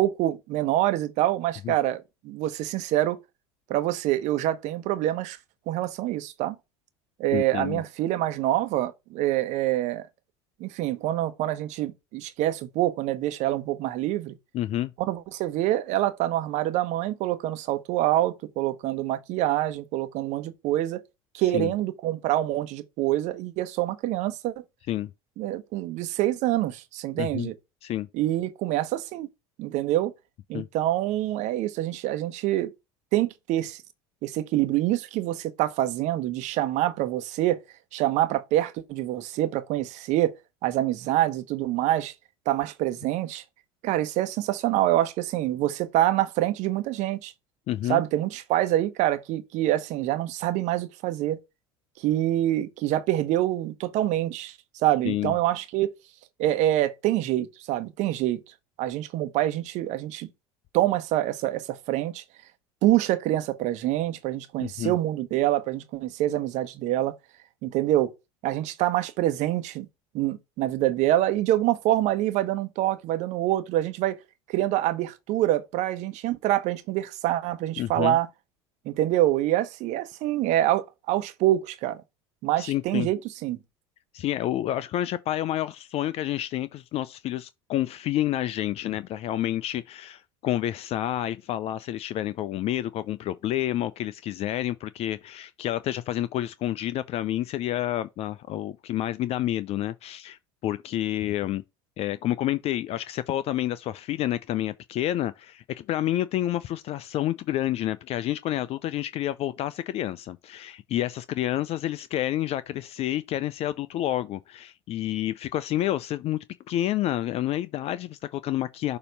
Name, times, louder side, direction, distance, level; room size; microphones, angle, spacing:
voice 1, 0.0-3.2 3.7-5.4 5.7-6.6 7.2-10.1 10.6-14.3 15.1-21.0 21.3-24.5 25.4-27.5 28.1-29.3 29.6-30.1 30.5-32.7 33.1-33.8 34.2-37.6 37.9-40.3 40.6-42.1 42.5-43.4 43.8-47.3 47.9-51.4 52.0-55.9 56.4-58.4 58.8-60.3 60.7-62.2 62.8-67.1 67.6-68.1 68.4-69.9 70.1-74.2 74.5-78.3 78.8-82.0 82.4-83.6, right 14 dB, 60° right, 1.1 m, -26 dB
voice 2, 7.3-7.8 14.5-14.9 21.5-21.7 24.9-25.1 27.2-27.5 27.8-28.1 30.5-30.7 47.7-48.0 55.0-55.3 64.6-64.9 77.8-78.2 82.6-83.1 84.1-101.6 102.0-119.0, left 13 dB, 45° left, 0.4 m, -29 dB
6.8 x 2.9 x 5.3 m
hypercardioid pair, 80°, 14 cm